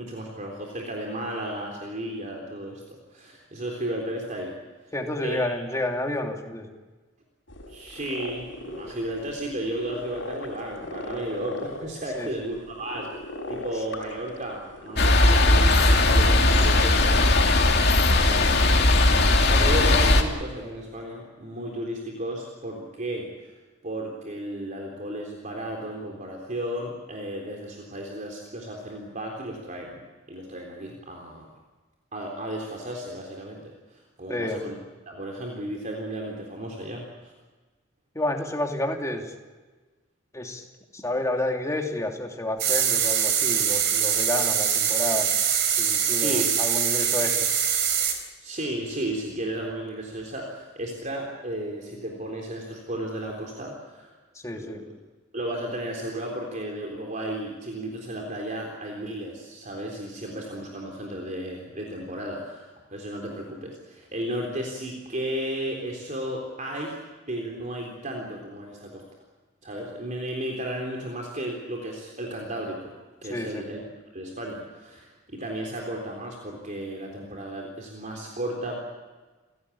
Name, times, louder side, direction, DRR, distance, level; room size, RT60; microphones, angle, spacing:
voice 1, 0.0-2.8 3.1-4.5 5.2-5.5 7.7-18.9 19.2-23.5 23.8-30.0 30.3-31.5 32.1-33.6 33.9-34.7 35.1-37.3 46.2-46.5 48.4-54.1 54.5-54.8 55.3-67.0 67.3-69.0 69.6-72.9 73.2-73.8 74.1-78.8, right 1 dB, 40° right, 0 dB, 3.8 m, -34 dB
voice 2, 4.9-6.7 12.1-12.4 34.3-34.6 38.1-39.3 40.3-40.6 40.9-45.3 45.8-47.5 54.3-54.8 73.3-73.6, left 1 dB, 15° left, 2 dB, 2.8 m, -30 dB
sound 1, 7.5-15.1, left 1 dB, 75° left, 4.7 m, -39 dB
sound 2, 15.0-20.2, left 2 dB, 60° left, 2.7 m, -18 dB
sound 3, 42.6-48.2, right 8 dB, 65° right, 3.9 m, -23 dB
29.0 x 17.5 x 8.6 m, 1.3 s
head